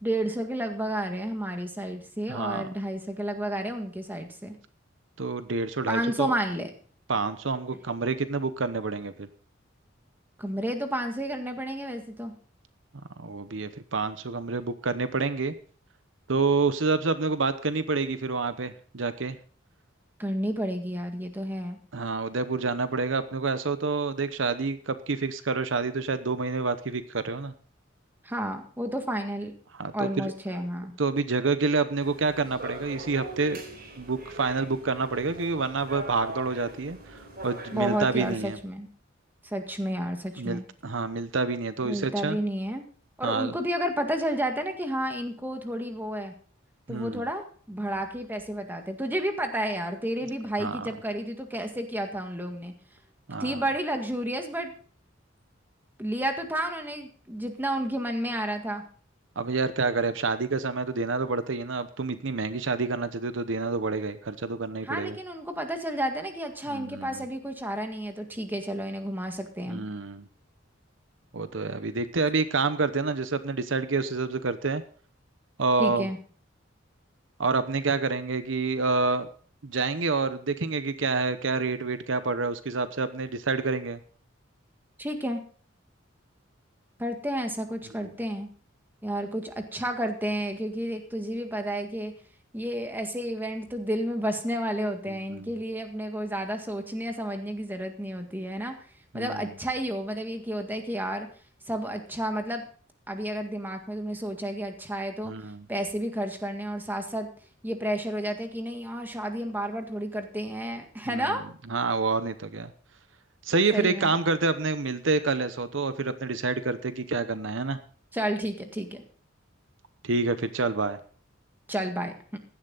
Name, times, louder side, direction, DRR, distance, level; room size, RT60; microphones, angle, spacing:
voice 1, 0.0-4.6 5.9-6.7 10.4-12.3 20.2-21.8 28.2-29.5 29.9-30.9 37.7-38.9 39.4-40.7 41.8-42.8 43.2-46.3 46.9-52.7 53.4-54.7 56.0-58.8 64.8-69.9 75.8-76.2 85.0-85.4 87.0-88.5 89.0-92.1 92.5-98.7 99.1-101.3 101.7-102.6 103.1-105.3 105.7-107.3 107.6-111.4 113.7-114.1 118.1-119.0 121.7-122.4, right 1 dB, 10° right, 5 dB, 1.8 m, -31 dB
voice 2, 2.3-2.7 5.2-6.3 7.1-9.3 13.2-15.5 16.3-19.4 21.9-27.5 29.7-30.3 31.0-33.6 34.0-38.6 40.4-42.4 43.2-43.5 46.9-47.2 50.6-50.9 53.3-53.6 59.4-65.2 66.7-67.3 69.7-70.3 71.3-74.8 75.6-76.1 77.4-79.3 79.6-84.0 88.0-88.1 95.1-95.5 99.1-99.4 105.2-105.7 111.1-111.4 111.7-112.7 113.4-117.8 120.0-121.0, right 4 dB, 75° right, 12 dB, 0.9 m, -28 dB
sound 1, 32.0-38.4, right 1 dB, 55° right, 4.7 m, -41 dB
16.0 x 11.5 x 4.0 m, 0.43 s
head